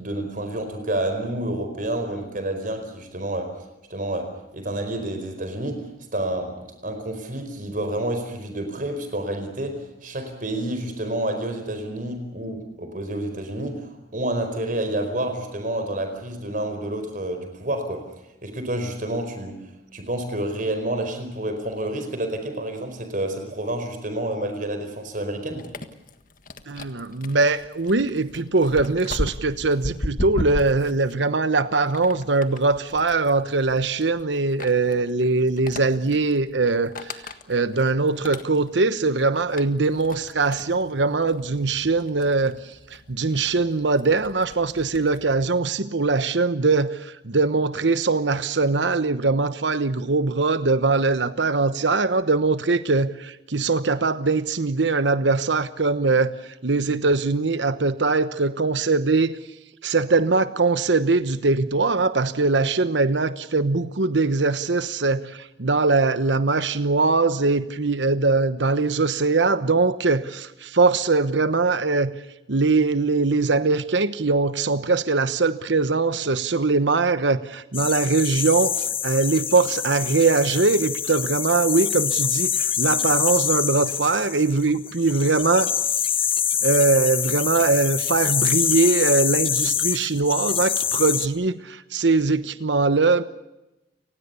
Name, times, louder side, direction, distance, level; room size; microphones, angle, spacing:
voice 1, 0.0-3.6 3.9-5.9 6.1-6.6 6.8-18.1 18.4-19.6 19.9-25.7, right 1 dB, 50° right, 4.7 m, -29 dB
sound 1, 25.6-45.5, left 1 dB, 50° left, 1.6 m, -37 dB
voice 2, 26.7-37.2 37.5-42.7 43.1-56.4 56.6-59.3 59.8-72.1 72.5-85.7 86.6-93.2, right 3 dB, 80° right, 1.1 m, -21 dB
sound 2, 77.7-91.3, left 9 dB, 30° left, 1.1 m, -25 dB
30.0 x 19.5 x 7.0 m
head